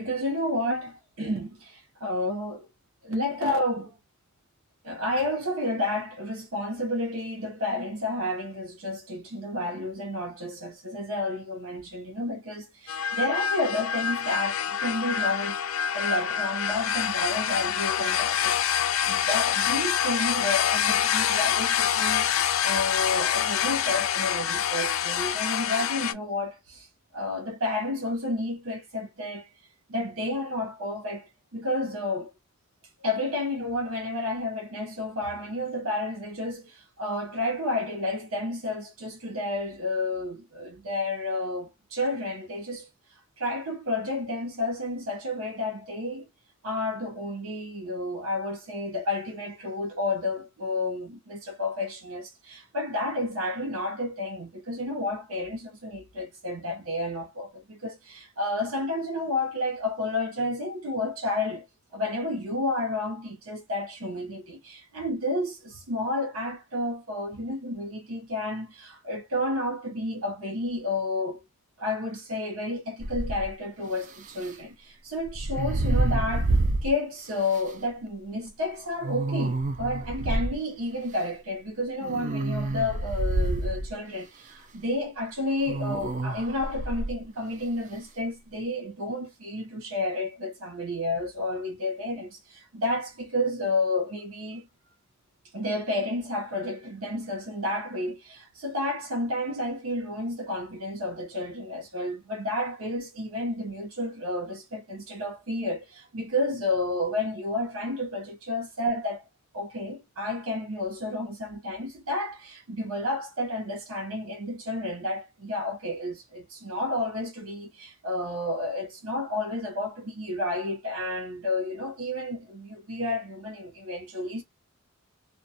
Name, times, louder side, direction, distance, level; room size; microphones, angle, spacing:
voice 1, 0.0-2.7 3.0-3.9 4.8-15.6 15.9-26.9 27.1-29.5 29.9-32.3 33.0-42.9 43.4-46.3 46.6-61.6 61.9-71.4 71.8-94.7 95.5-109.2 109.5-124.4, left 1 dB, 80° right, 0.7 m, -31 dB
sound 1, 12.9-26.1, left 9 dB, 70° left, 0.4 m, -26 dB
sound 2, 73.0-73.5 75.3-76.9 77.6-77.7 79.0-80.5 82.0-83.9 85.7-87.1, right 2 dB, 35° right, 0.4 m, -27 dB
2.2 x 2.2 x 2.7 m
head